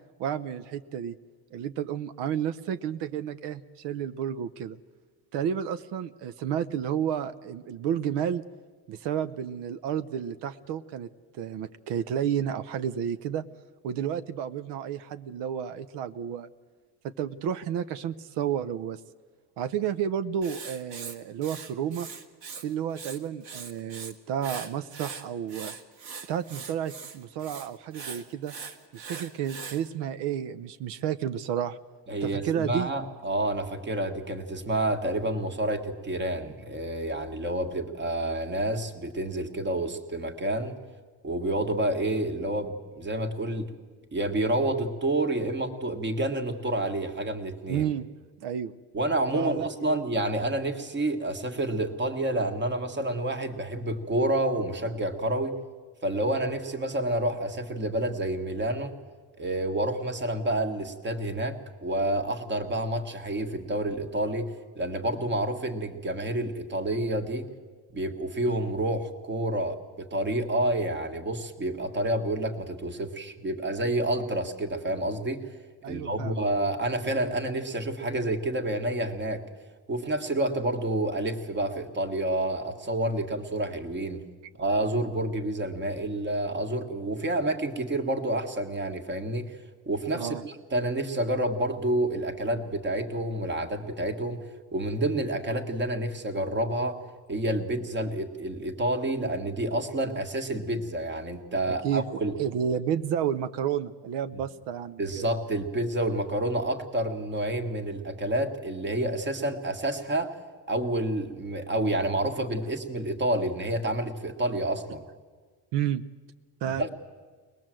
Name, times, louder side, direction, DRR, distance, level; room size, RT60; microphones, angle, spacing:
voice 1, 0.2-1.2 1.5-4.8 5.3-8.4 8.9-11.1 11.3-13.4 13.8-16.5 17.0-19.0 19.6-22.1 22.6-25.7 26.3-28.5 28.9-31.8 32.2-32.9 47.7-48.1 48.4-48.7 49.3-50.0 75.8-76.4 90.1-90.4 101.7-105.3 115.7-116.0 116.6-116.9, right 9 dB, 85° right, 12 dB, 0.8 m, -31 dB
Writing, 20.4-22.6 22.9-24.1 24.4-29.8, right 6 dB, 65° right, 1.9 m, -41 dB
voice 2, 32.1-40.7 41.2-43.7 44.1-47.8 48.9-55.6 56.0-59.0 59.4-67.4 67.9-75.4 75.9-79.4 79.9-84.2 84.6-89.6 89.8-94.4 94.7-97.0 97.3-102.4 105.0-110.3 110.7-115.0 116.7-116.9, right 1 dB, 25° right, 7 dB, 1.6 m, -29 dB
23.5 x 19.5 x 7.6 m, 1.5 s
cardioid pair, 160°, 40 cm